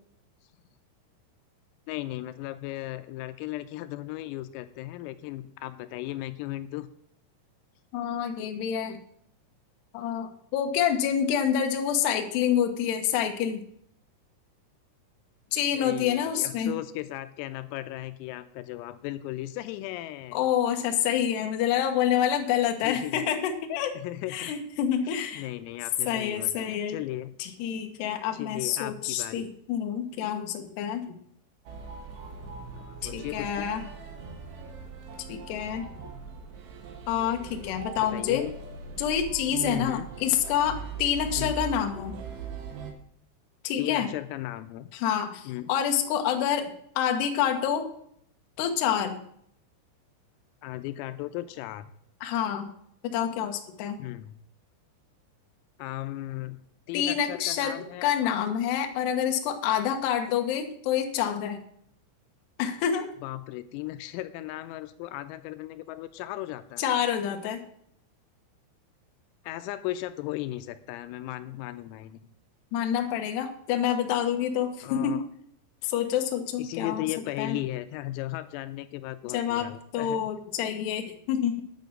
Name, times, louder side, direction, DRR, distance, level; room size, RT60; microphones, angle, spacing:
voice 1, 1.9-6.9 15.7-20.4 22.8-23.2 24.0-24.5 25.2-27.3 28.3-29.5 32.8-33.7 38.0-38.5 39.7-40.1 41.3-41.5 43.8-44.9 45.5-45.7 50.6-51.9 54.0-54.3 55.8-56.6 56.9-58.4 63.2-66.8 69.4-72.2 74.8-75.2 76.6-80.2, left 15 dB, 85° left, 11 dB, 3.3 m, -36 dB
voice 2, 7.9-9.0 9.9-13.6 15.5-16.7 20.3-23.9 24.3-25.5 26.1-27.0 27.4-31.2 33.0-33.8 35.3-35.9 37.1-38.4 39.0-42.1 43.6-44.1 44.9-47.9 48.6-49.2 52.2-52.7 53.0-54.0 56.9-61.6 62.6-63.1 66.8-67.6 72.7-75.2 75.8-77.1 77.4-77.6 79.3-81.6, left 9 dB, 70° left, 5 dB, 2.9 m, -27 dB
sound 1, 31.7-42.9, right 5 dB, 65° right, 3.3 m, -40 dB
10.0 x 9.2 x 6.5 m, 0.68 s
omnidirectional pair, 6.0 m